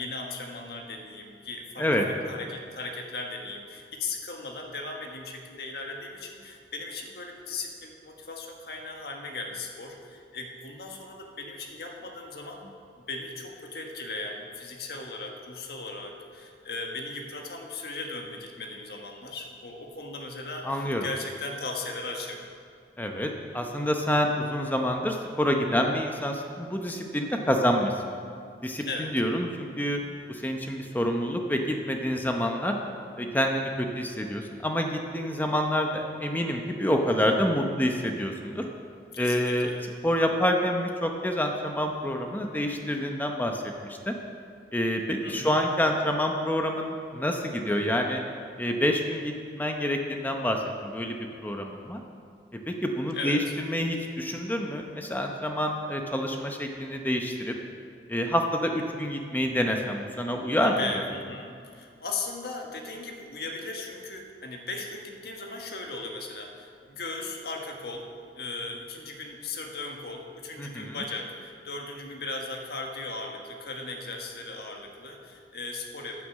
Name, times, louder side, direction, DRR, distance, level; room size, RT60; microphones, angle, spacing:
voice 1, 0.0-22.5 28.9-29.2 39.1-39.8 45.2-45.7 53.1-53.5 60.6-76.2, left 3 dB, 60° left, 2 dB, 1.5 m, -37 dB
voice 2, 20.6-21.1 23.0-27.9 28.6-30.0 30.3-32.7 33.2-38.6 39.2-39.7 40.0-43.6 43.9-44.2 44.7-48.2 48.6-52.0 52.7-57.5 58.1-60.8 70.6-71.0, equal, 10° left, 3 dB, 0.7 m, -27 dB
9.4 x 9.3 x 7.3 m, 2.2 s
head